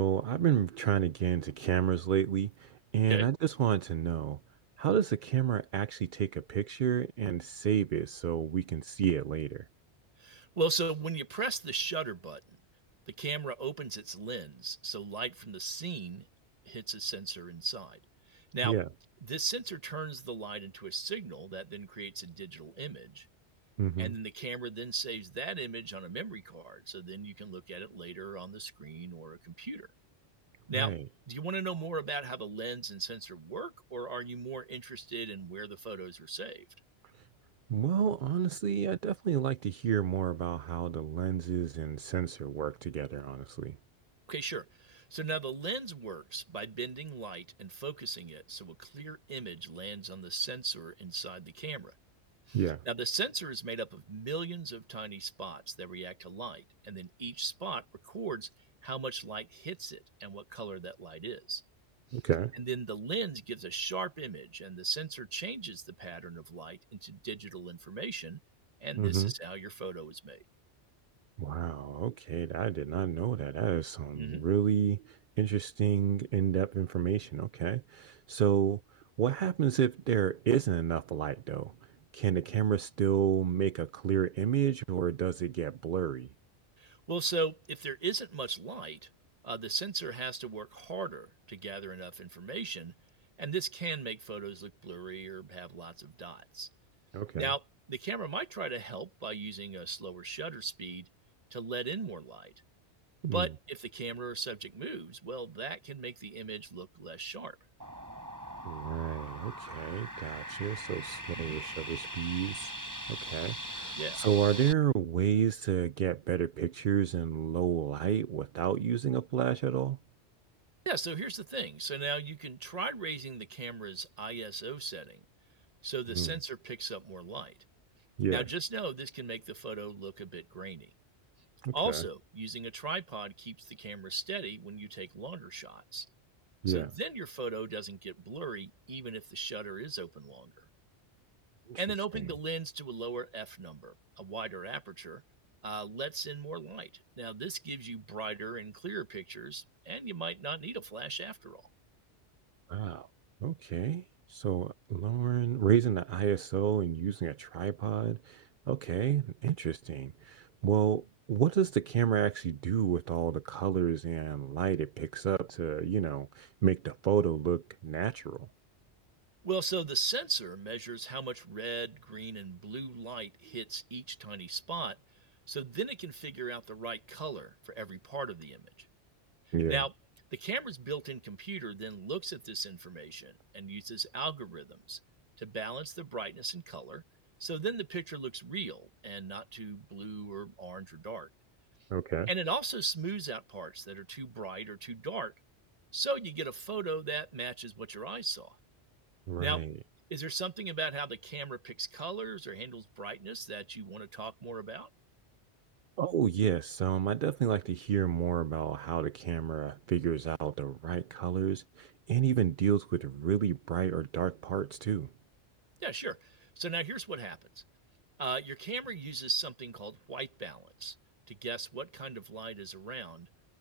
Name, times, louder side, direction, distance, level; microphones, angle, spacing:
voice 1, 0.0-4.4 4.8-9.7 18.6-18.9 23.8-24.1 30.7-31.0 37.2-37.3 37.7-43.8 52.5-52.8 62.1-62.5 69.0-69.3 71.4-81.8 82.1-86.3 97.1-97.5 103.2-103.5 108.6-112.7 113.1-120.0 126.2-126.3 128.2-128.4 131.6-132.0 136.6-136.9 141.7-141.9 152.7-153.1 153.4-168.5 179.5-179.8 191.9-192.3 199.3-199.7 206.0-215.1, right 9 dB, 55° right, 0.6 m, -30 dB
voice 2, 10.2-12.6 13.1-16.3 16.7-18.0 18.3-18.8 19.2-23.3 24.0-29.9 30.7-31.0 31.3-36.7 44.3-51.9 52.5-58.5 58.8-61.6 62.1-62.2 62.5-68.4 68.8-70.4 74.1-74.5 86.8-89.1 89.4-92.9 93.4-96.7 97.3-97.6 97.9-101.1 101.5-102.5 103.3-107.6 111.3-111.6 114.0-114.2 120.8-125.2 125.8-127.5 128.3-130.9 131.7-136.1 136.7-140.6 141.8-145.2 145.6-151.6 169.4-175.0 175.5-178.9 179.7-179.9 180.3-185.0 185.4-187.0 187.4-191.3 192.3-195.3 195.9-198.6 199.4-199.6 200.1-204.9 215.8-217.4 218.2-220.9 221.3-223.3, right 4 dB, 35° right, 1.2 m, -38 dB
sound 1, 107.8-114.7, equal, 15° right, 8.0 m, -41 dB
omnidirectional pair, 1.2 m